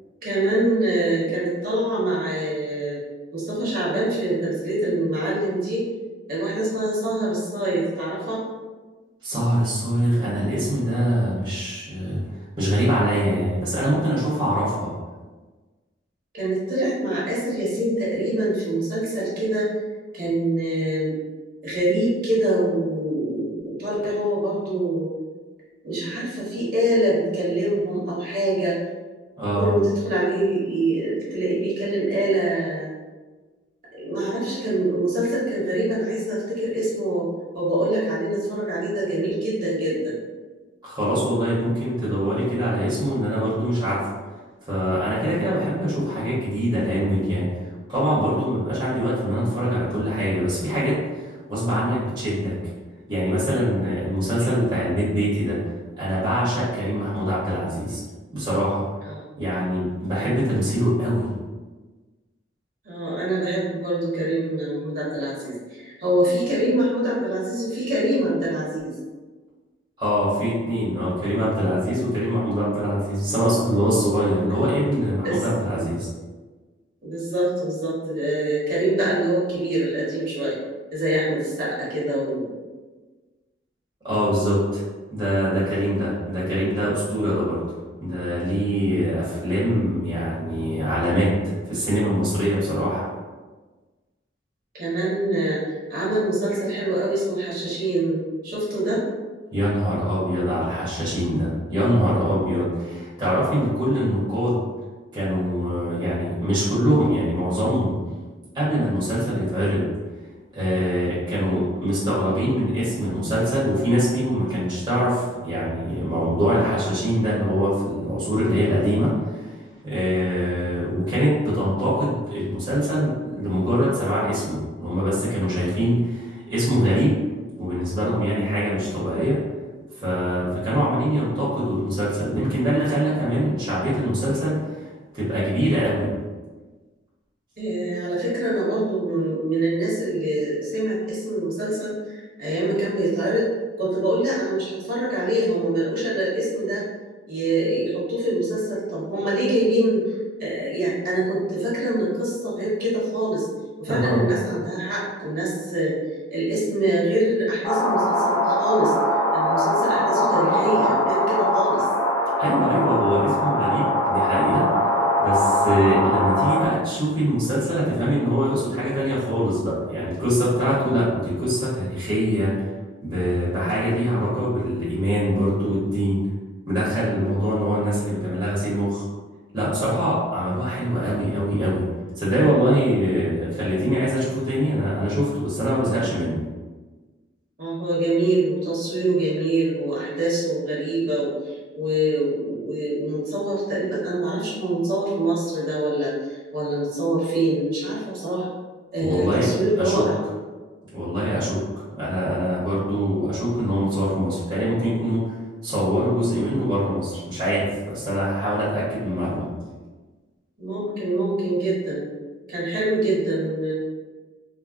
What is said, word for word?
كمان كانت طالعة مع مصطفى شعبان في تمثيلية المعلم دي، واحدة اسمها سهر الصايغ، تعرفها؟ سهر الصايغ، انا الاسم ده مش مش غريب عليا يعني، بس انا ممكن اشوفها اعرفها. كانت طلعت مع آسر ياسين تقريبا في مسلسل كده، كان غريب كده و- وطالع هو برضو، مش عارفة في آلة بتكلمهم أو حاجة، كل ما اه. تدخل عليه ي- تلاقيه بيكلم آلة. ما اعرفش، كان مسلسل كان غريب، انا عايزة افتكر اسمه وبقول لك عليه نتفرج عليه، ده جميل جدا جدا. خلاص والله، ممكن تدوري كده على اسمه، ان انا برضو مش عارفه. فانا كده كده بحب اشوف حاجات جديده لعلمك يعني. طبعا برضو ما بيبقاش عندي وقت ان انا اتفرج على كل حاجه، بس في حاجات غصب عنك بتشدك. يعني مثلا المسلسل بتاع البيت بيتي ده، انا بعشق كريم محمود عبد العزيز بصراحه. اه. يعني بحب تمثيله قوي. اه، انا بحب برضو كريم محمود عبد العزيز. هو في كريم محمود عبد العزيز وفي كريم عبد العزيز. اه، في اتنين، اه كريم عبد العزيز وكريم محمود عبد العزيز، بس انا اقصد اللي هو الصغير اللي هو ابن محمود بس عبد العزيز. بالظبط بالظبط، آه، كريم بقى اللي هو الكبير القديم شوية، زي احمد السقا كده و... اه بالظبط، ده ده كريم ده ده كريم ده أسطورة ده برضه. ده ليه أفلام يعني علامات في السينما المصرية بصراحة. كمان آه، عمل مسلسل حلو قوي اسمه الحشاشين، شفته ده؟ يا نهار أبيض على الحشاشين ده، يا نهار أبيض. تعرفي إن كل النقاد كانوا آه، يعني مش كلهم يعني معظمهم، قبل ما المسلسل يتعرض آه، كانوا مستغربين من اسم المسلسل، وفي ناس فيهم ما كانتش تعرف يعني موضوع الحشاشين ده اللي هو في العصور اللي هي القديمة. آه، وكانت بتنتقد المسلسل لمجرد سماع اسمه، هم بس كانوا شايفين اسمه غريب، وبالنسبة لهم يعني حاجة مش طبيعية. ف... فكانوا عمالين ينتقدوا المسلسل، يمكن ده اللي خلى كمان شعبية المسلسل تبقى كبيرة قوي. آه، على فكرة أنا برضو م- من الناس اللي سمعت اسم المسلسل أيام ما كان بيتعرض، كنت بقول لا أنا مش هتفرج عليه، هم ما لقوش إلا الاسم ده ي- يحطوه في المسلسل، طب هم ليه جايبين؟ آه، يعني أنا كنت فاكرة إن القصة غير كده خالص، وفعلا اه. الناس عندها حق، الناس آه، الاسم غير أحداث المسلسل خالص، المسلسل أحداثه تاريخية غير كده خالص. ايوه ايوه، هو اسمه غريب دي حقيقة، بس آه، لما تيجي بقى تشوفي المسلسل هتفهمي ان هو يقصد حاجة تانية خالص بقى. يعني القصة بتاعته، لا دي قصة تاريخية، ب- بحاجة ليها علاقة بالإيمان برضو والدين، مدخل الموضوع ان هو الناس اللي بتعمل لها غسيل مخ. لا بصراحة عملوها حلوة قوي قوي قوي. تصدقي والله آه، خليتيني عايز اشوفه تاني. انا انا شفته بس انا ما بزهقش منه. اه، هو جميل وتصويره جميل واحداثه غريبه و... و... و... ومتصور تقريبا، انا ما اعرفش هو متصور في مصر ده ولا ولا متصور فين، مش عارفه بصراحه. آه، والله تصوير اشك، رائع. والله اشك. انا انا برضو اشك ان هو متصور في مصر، تاني ممكن يكونوا صوروا جزء منه بره مصر، مش عارف، بس انا هحاول اتاكد من المعلومه. ممكن ممكن جدا، كان حلو جدا.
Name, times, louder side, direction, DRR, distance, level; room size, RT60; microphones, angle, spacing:
voice 1, 0.2-3.0 3.3-5.8 6.3-8.4 16.3-19.7 20.1-21.1 21.6-25.1 25.8-28.8 29.5-32.9 34.0-37.3 37.5-40.1 59.0-59.3 60.2-60.3 62.8-69.0 75.2-75.9 77.0-80.6 80.9-82.5 94.8-99.0 137.6-146.8 147.3-150.1 150.4-153.4 153.8-156.0 156.3-158.9 159.3-161.8 187.6-198.5 198.9-200.2 210.6-212.1 212.5-213.7, right 1 dB, 50° right, -7 dB, 1.1 m, -24 dB
voice 2, 9.2-12.2 12.6-14.9 29.4-29.7 40.8-44.1 44.6-47.5 47.9-52.5 53.1-55.6 56.0-58.0 58.3-58.8 59.4-61.3 70.0-76.1 84.0-84.8 85.1-87.8 88.0-93.1 99.5-104.6 105.1-108.0 108.5-109.9 110.5-119.5 119.8-127.2 127.6-129.4 130.0-134.9 135.1-136.1 153.9-154.3 162.4-164.7 165.2-172.5 173.0-176.3 176.7-179.0 179.5-181.8 182.1-186.4 199.0-199.5 199.8-200.0 200.8-201.6 201.9-205.3 205.6-209.5, equal, 25° right, -10 dB, 0.9 m, -23 dB
sound 1, 157.6-166.7, left 1 dB, 25° left, 0.3 m, -21 dB
3.5 x 2.2 x 2.5 m, 1.3 s
head